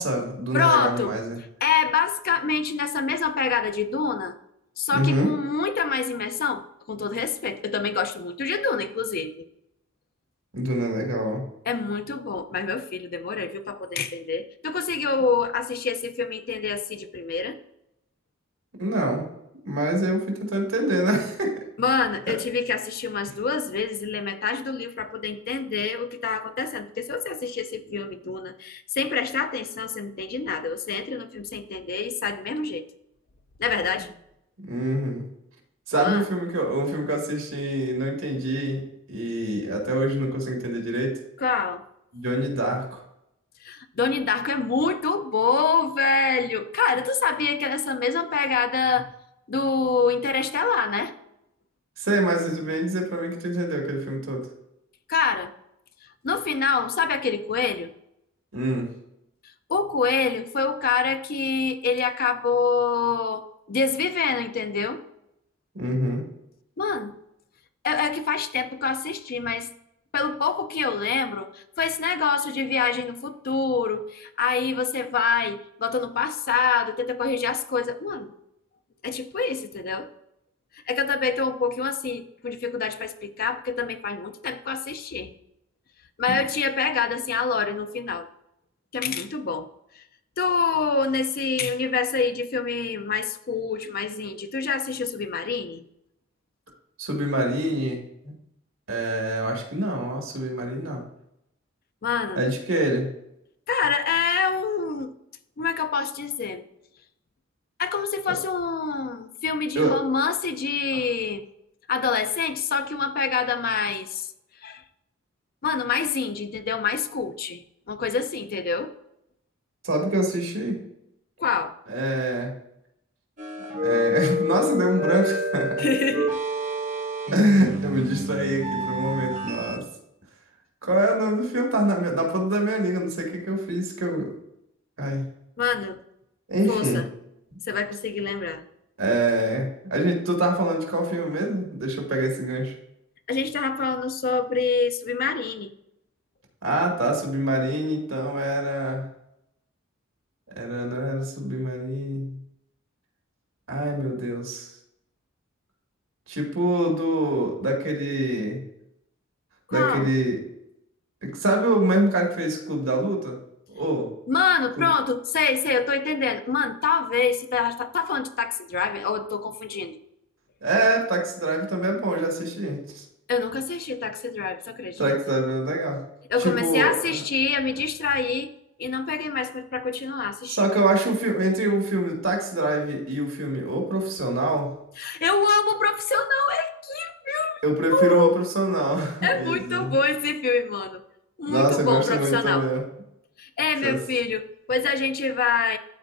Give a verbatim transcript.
Nossa, Duna é legal demais, Pronto. né? É basicamente nessa mesma pegada de Duna, só que com Uhum. muita mais imersão, com todo respeito. Eu também gosto muito de Duna, inclusive. Duna é legal. É muito bom. Mas meu filho, demorei, viu, pra poder entender. Tu conseguiu assistir esse filme e entender assim de primeira? Não, mas eu fui tentando entender, né? Mano, eu tive que assistir umas duas vezes e ler metade do livro pra poder entender o que tava acontecendo. Porque se você assistir esse filme, Duna, sem prestar atenção, você não entende nada. Você entra no filme sem entender e sai do mesmo jeito. Não é verdade? Uhum. Sabe um Ah, filme que eu, um filme que eu assisti e não entendi e até hoje não consigo entender direito? qual? Johnny Darko. Donnie Darko é muito bom, velho. Cara, tu sabia que é nessa mesma pegada do Interestelar, né? Sei, mas vem dizer pra mim que tu entendeu aquele filme todo. Cara, no final, sabe aquele coelho? Hum. O coelho foi o cara que ele acabou desvivendo, entendeu? Uhum. Mano, é, é que faz tempo que eu assisti, mas pelo pouco que eu lembro, foi esse negócio de viagem no futuro. Aí você vai, volta no passado, tenta corrigir as coisas. Mano, é tipo isso, entendeu? É que eu também tô um pouquinho assim, com dificuldade pra explicar, porque também faz muito tempo que eu assisti. Mas eu tinha pegado assim a Lore no final, que é muito bom. Tu, nesse universo aí de filme mais cult, mais indie, tu já assistiu Submarine? Submarine? É, eu acho que não, ó, Submarine não. É Mano, de que ele? cara, é um. Como é que eu posso dizer? É como se fosse um filme de Eu, romance de adolescente, só que uma pegada mais. Mano, mais indie, entendeu? Mais cult. Uma coisa assim, entendeu? sabe o que eu assisti? Qual? É, é, nossa, deu um branco. Eu me distraí aqui por um momento, nossa. Qual é o nome do filme? Tá na, minha, na ponta da minha língua, não sei o que que eu fiz que eu. Ai. Mano, força. Enfim. Você vai conseguir lembrar. É, a gente, tu tava falando de qual filme mesmo? Deixa eu pegar esse gancho. A gente tava falando sobre Submarine. Ah, tá, Submarine, então era. Era, não era Submarine. Ai, meu Deus. Tipo do. Daquele. Qual? Daquele. Sabe o mesmo cara que fez Clube da Luta? Ô, Mano, Clube. pronto, sei, sei, eu tô entendendo. Mano, talvez, você tá, tá, tá falando de Taxi Driver ou eu tô confundindo? É, Taxi Drive também é bom, já assisti antes. Eu nunca assisti Taxi Driver, você Taxi acredita? Drive é legal. Eu comecei a Tipo. assistir, a me distrair e não peguei mais pra pra continuar Só que assistindo. eu acho o filme, entre o filme Taxi Drive e o filme O Profissional, Eu amo o Profissional, eu prefiro O Profissional. é, é muito bom Esse. esse filme, mano. Muito Nossa, eu bom o gosto muito Profissional. também. É, meu Essas- filho, pois a gente vai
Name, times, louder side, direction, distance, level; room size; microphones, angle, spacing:
voice 1, 0.0-1.4 4.9-5.3 10.5-11.4 18.8-19.2 19.7-21.5 22.3-22.4 34.6-35.2 35.9-38.8 39.1-41.1 42.1-43.0 52.0-54.4 58.5-58.9 65.7-66.2 86.3-86.4 97.0-98.3 98.9-101.0 102.4-103.1 109.8-110.0 119.8-120.8 121.9-122.5 123.8-125.8 127.3-129.8 130.8-134.3 135.0-135.2 136.5-137.0 137.5-137.6 139.0-142.7 146.6-149.0 150.5-152.4 153.7-154.7 156.3-158.6 159.7-160.4 161.2-163.4 163.7-164.1 164.8-164.9 170.6-173.0 175.0-176.0 176.4-177.2 180.5-184.7 187.6-190.0 191.5-192.8 193.8-194.0, right 1 dB, 85° right, 2.1 m, -25 dB
voice 2, 0.5-1.2 1.6-4.3 4.8-9.4 11.7-17.6 21.8-32.8 33.6-34.1 36.0-36.3 41.4-41.8 43.6-49.1 49.5-51.1 55.1-55.5 56.2-57.9 59.7-65.0 66.8-67.2 67.8-69.7 70.1-78.3 79.0-80.1 80.9-85.3 86.2-88.3 88.9-89.7 90.4-95.8 102.0-102.4 103.7-105.1 105.6-106.6 107.8-111.4 111.9-114.3 114.6-114.8 115.6-117.6 117.9-118.9 121.4-121.7 125.8-126.4 135.6-136.0 136.7-137.1 137.7-138.6 143.3-145.7 159.7-160.1 164.3-170.0 173.3-175.1 176.3-178.5 178.8-180.7 185.0-187.6 187.9-188.4 189.2-191.0 191.4-192.7 193.4-195.8, left 5 dB, 50° left, 0.5 m, -25 dB
sound 1, 123.4-129.8, left 1 dB, 40° right, 1.2 m, -28 dB
13.0 x 4.4 x 2.6 m
head